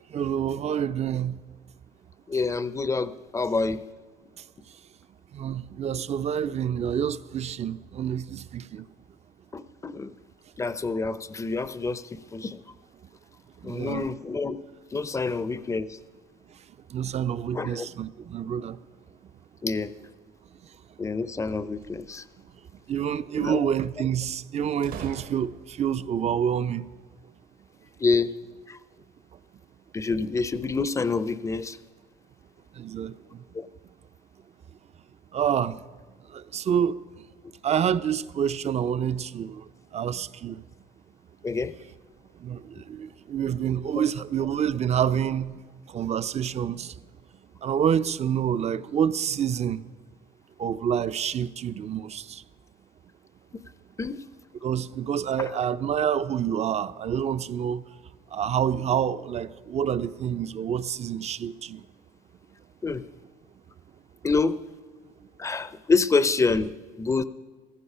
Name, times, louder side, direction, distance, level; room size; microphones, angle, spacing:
voice 1, 0.1-1.4 5.3-8.9 13.6-14.1 16.9-18.8 22.9-26.9 32.7-33.4 35.3-35.8 36.3-37.0 37.6-40.6 42.4-45.6 45.9-47.0 47.6-49.8 50.6-52.4 54.6-57.8 58.3-61.8, right 8 dB, 40° right, 0.5 m, -28 dB
voice 2, 2.3-3.8 9.5-10.1 10.6-12.6 13.6-14.6 14.9-16.0 17.5-17.9 19.6-19.9 21.0-22.2 23.4-23.6 28.0-28.3 28.7-28.8 29.9-31.8 33.5-33.7 41.4-41.7 43.9-44.0 54.0-54.2 55.4-55.5 62.8-63.0 64.2-64.6 65.4-67.2, left 4 dB, 20° left, 0.6 m, -27 dB
sound 1, 21.4-22.4 24.8-25.9, right 7 dB, 55° right, 0.9 m, -42 dB
15.0 x 14.5 x 5.5 m
cardioid pair, 110°, 17 cm